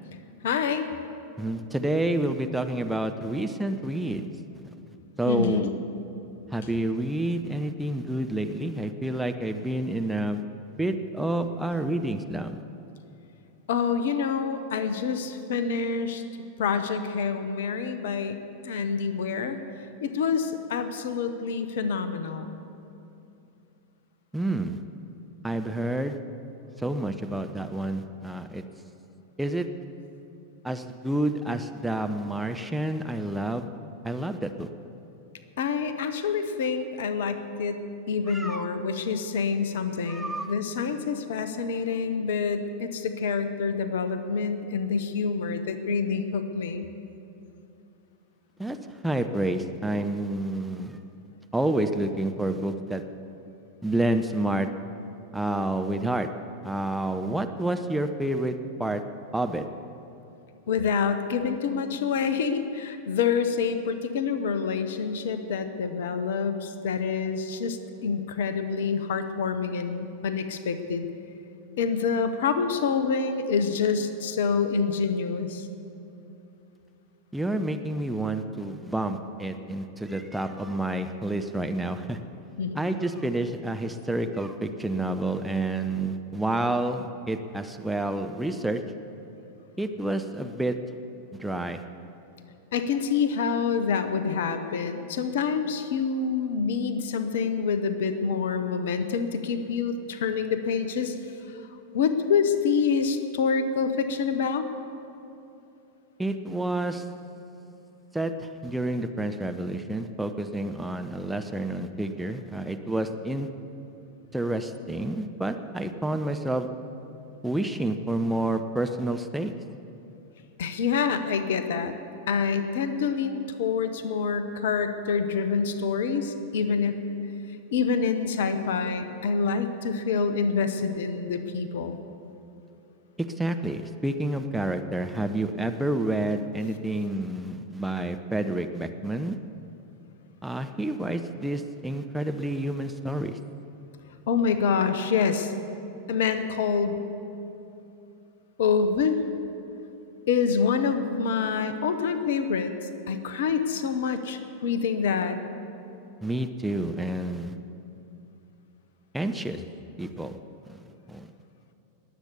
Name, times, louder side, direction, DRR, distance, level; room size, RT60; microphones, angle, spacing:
voice 1, 0.4-0.9 5.3-5.7 13.7-16.2 16.6-18.4 18.6-19.6 20.0-22.5 35.6-46.9 60.7-71.1 71.8-75.7 82.6-82.8 92.7-101.1 101.9-104.7 120.6-122.0 122.3-127.0 127.7-132.0 144.3-145.5 146.1-147.0 148.6-149.2 150.3-152.8 153.1-155.4, left 6 dB, 60° left, 10 dB, 0.9 m, -27 dB
voice 2, 1.4-4.3 4.5-4.6 5.2-5.7 6.5-10.4 10.7-12.6 24.3-24.8 25.4-26.2 26.8-28.6 29.4-29.7 30.6-33.7 34.0-34.7 38.3-38.6 40.1-40.5 48.6-48.8 49.0-50.9 51.5-53.0 53.8-54.7 55.3-56.3 56.6-59.0 59.3-59.6 77.3-82.2 82.7-88.8 89.8-90.8 91.4-91.8 106.2-107.1 108.1-113.5 114.3-116.7 117.4-119.5 133.4-139.4 140.4-143.3 156.2-157.5 159.1-159.6 160.0-160.4 160.7-160.8 161.1-161.3, right 1 dB, 5° right, 6 dB, 0.7 m, -29 dB
20.5 x 8.1 x 7.0 m, 2.8 s
figure-of-eight pair, 90°, 0 cm